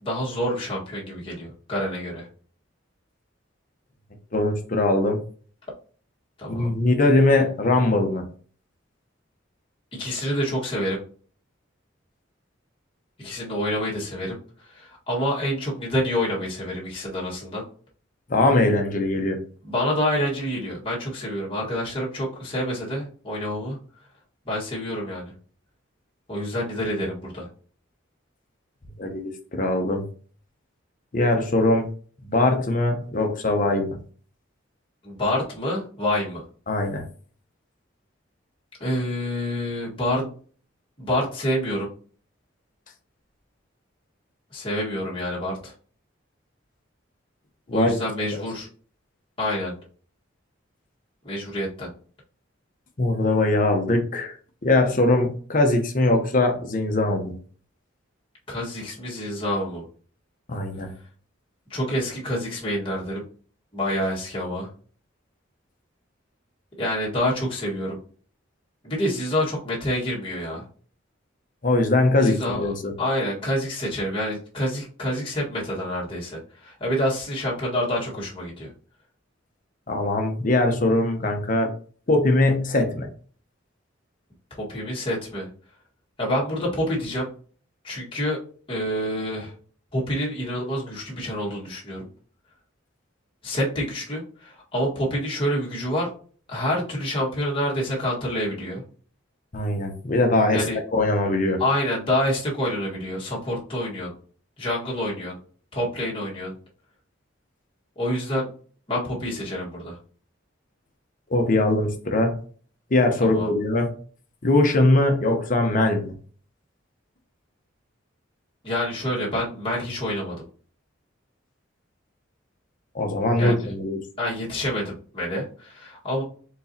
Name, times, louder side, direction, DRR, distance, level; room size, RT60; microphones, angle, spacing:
voice 1, 0.0-2.3 6.4-6.7 9.9-11.0 13.2-17.6 19.6-23.8 24.4-25.3 26.3-27.5 35.0-36.4 38.8-40.3 41.0-41.9 44.5-45.7 47.7-48.7 49.4-49.7 51.2-51.9 58.5-59.8 61.7-63.2 63.7-64.7 66.8-68.0 68.8-70.6 72.2-72.6 73.0-78.7 84.5-85.5 86.2-87.3 87.8-88.4 88.7-89.5 89.9-92.0 93.4-96.1 96.5-98.8 100.5-100.8 101.6-104.1 104.6-105.4 105.7-106.5 107.9-108.5 108.9-110.0 113.2-113.5 118.6-120.4 123.4-123.7 124.2-126.2, left 1 dB, 25° left, -5 dB, 1.5 m, -27 dB
voice 2, 4.3-5.2 6.5-8.2 18.3-19.4 29.0-30.0 31.1-31.9 32.2-34.0 36.7-37.0 47.7-48.0 48.3-48.4 53.0-54.4 54.6-57.3 60.5-60.9 71.6-72.9 79.9-81.7 82.1-83.1 99.5-101.6 111.3-112.3 112.9-113.9 114.4-116.1 122.9-124.0, left 2 dB, 45° left, 4 dB, 0.9 m, -21 dB
4.5 x 4.1 x 2.8 m, 0.43 s
head